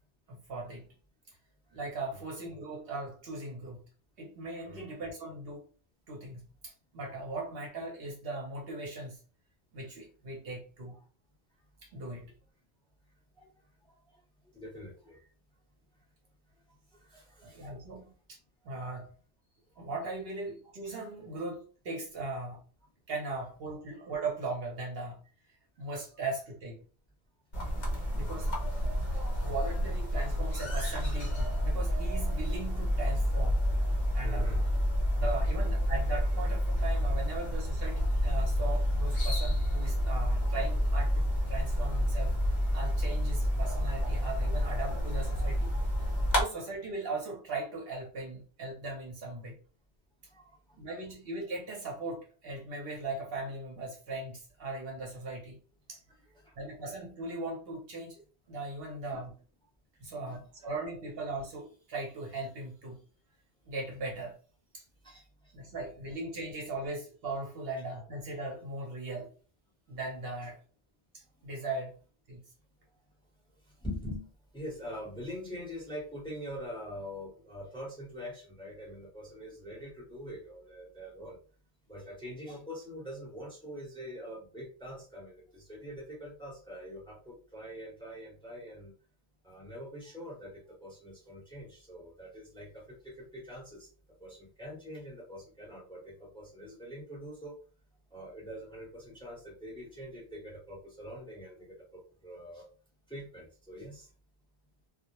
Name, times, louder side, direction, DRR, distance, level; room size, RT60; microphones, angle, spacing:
voice 1, 0.3-0.9 1.7-3.8 4.2-5.6 6.1-9.2 9.7-11.0 11.9-12.3 17.4-18.0 18.6-19.1 19.8-22.6 23.1-25.2 25.8-26.8 27.9-28.6 29.4-33.6 34.1-34.5 35.2-42.3 42.7-45.7 46.0-49.5 50.8-55.6 55.9-56.0 56.6-59.3 60.0-63.0 63.7-64.4 64.7-64.8 65.5-69.3 69.9-70.6 71.1-71.9 72.3-72.4, right 2 dB, 65° right, 0 dB, 0.9 m, -39 dB
voice 2, 14.5-15.2 16.9-17.7 18.8-18.9 27.9-28.0 34.2-34.8 50.3-50.8 56.3-56.5 59.1-59.3 60.2-60.4 65.0-65.5 73.8-81.4 81.9-88.9 89.4-90.5 90.8-93.9 94.2-97.5 98.1-102.6 103.1-104.1, equal, 5° left, -4 dB, 0.9 m, -44 dB
sound 1, 27.5-46.4, equal, 45° left, 0.8 m, -29 dB
2.2 x 2.0 x 2.8 m, 0.39 s
omnidirectional pair, 1.1 m